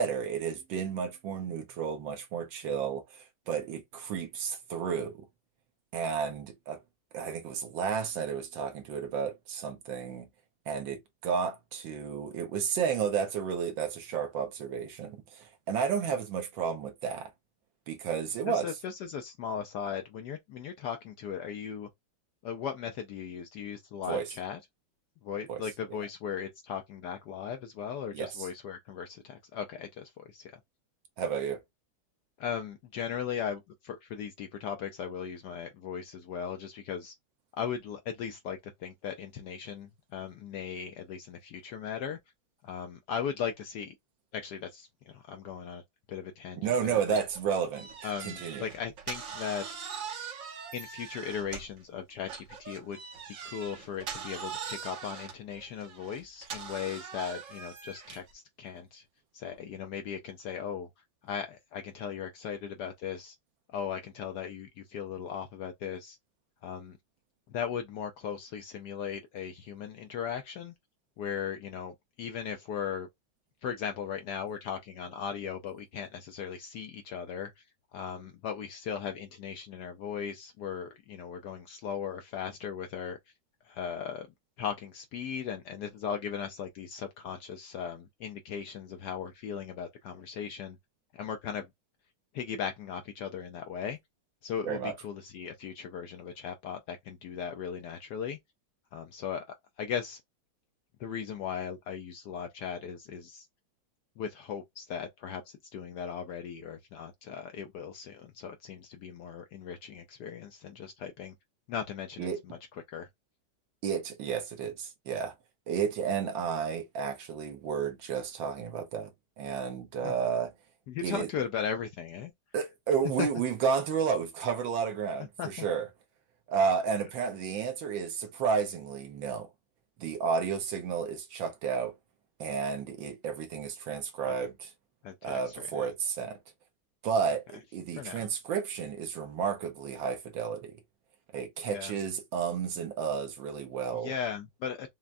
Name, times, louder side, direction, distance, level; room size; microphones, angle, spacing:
voice 1, 0.0-5.2 5.9-6.8 7.1-10.3 10.7-17.3 17.9-18.7 24.0-24.2 25.5-25.6 28.1-28.5 31.2-31.6 46.5-47.9 48.2-48.6 94.6-94.9 112.2-112.4 113.8-115.3 115.7-119.1 119.4-120.5 121.0-121.3 122.5-125.9 126.5-129.5 130.0-131.9 132.4-134.7 135.2-136.4 137.0-140.8 141.3-144.1, right 6 dB, 75° right, 1.5 m, -32 dB
voice 2, 18.5-21.9 22.4-24.6 25.2-30.5 32.4-37.1 37.5-42.2 42.6-43.9 44.3-45.8 46.1-47.2 48.0-49.7 50.7-53.0 53.4-59.0 59.3-60.9 61.2-63.4 63.7-66.2 66.6-67.0 67.5-70.7 71.2-73.1 73.6-77.6 77.9-83.2 83.6-84.3 84.6-90.8 91.1-91.7 92.3-94.0 94.4-98.4 98.9-99.4 99.8-100.2 101.0-103.5 104.2-111.3 111.7-113.1 120.0-120.1 120.9-122.3 123.2-123.3 125.4-125.6 126.9-127.0 134.2-134.3 135.0-135.9 137.9-138.3 141.7-141.9 143.9-144.9, left 7 dB, 75° left, 1.0 m, -38 dB
sound 1, 47.1-51.8 52.3-58.3, right 6 dB, 55° right, 1.0 m, -42 dB
5.7 x 2.1 x 2.6 m
omnidirectional pair, 2.2 m